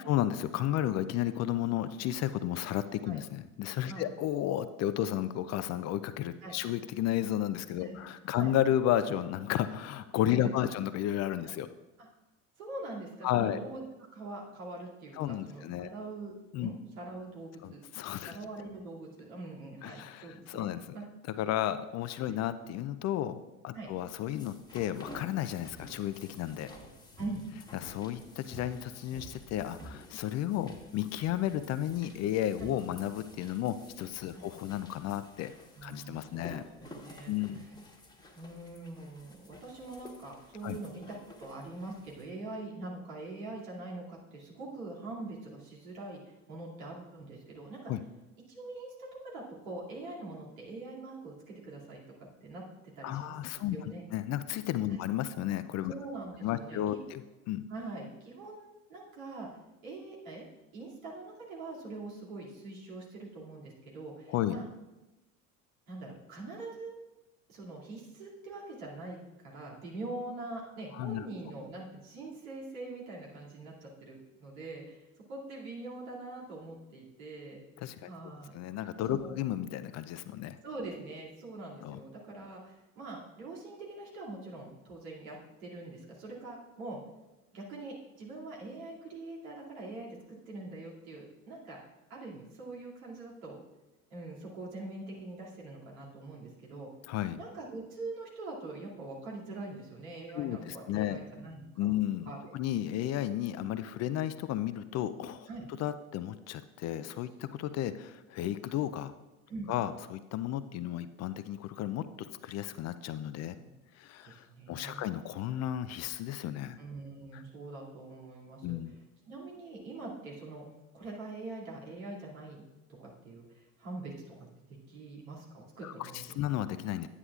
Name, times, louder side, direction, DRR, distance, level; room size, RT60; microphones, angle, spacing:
voice 1, 0.0-11.7 13.2-13.6 15.2-15.9 16.5-16.7 17.6-18.4 19.8-21.0 21.3-26.7 27.7-35.5 35.8-36.6 37.3-37.6 40.6-40.8 47.9-48.0 53.0-55.9 56.4-57.6 64.3-64.6 70.9-71.2 77.8-78.1 78.5-80.6 81.8-82.0 97.1-97.4 100.4-101.2 101.8-105.5 105.8-109.1 109.7-112.1 112.4-113.6 113.9-116.8 117.3-117.4 118.6-119.0 125.8-127.1, left 12 dB, 40° left, 12 dB, 0.4 m, -33 dB
voice 2, 12.6-13.8 14.1-16.3 16.6-17.8 18.2-20.7 20.9-21.1 22.3-22.4 23.7-23.9 27.2-27.4 32.6-32.7 34.3-34.5 35.8-36.5 36.8-37.7 38.3-47.9 48.5-54.0 54.9-55.0 55.9-57.0 57.7-59.5 59.8-60.5 60.7-64.6 65.9-66.9 67.5-77.6 78.0-78.6 79.1-79.4 80.6-87.0 87.5-91.8 92.1-93.6 94.1-96.9 97.4-101.9 102.2-102.5 105.5-105.6 109.5-109.7 113.6-113.7 114.2-115.1 116.8-118.8 119.3-120.6 120.9-122.6 123.0-124.4 124.9-126.2, right 2 dB, 75° right, -4 dB, 2.6 m, -43 dB
sound 1, 23.9-42.3, left 1 dB, 10° left, 1.3 m, -52 dB
9.7 x 9.7 x 2.4 m, 1.0 s
hypercardioid pair, 70°, 42 cm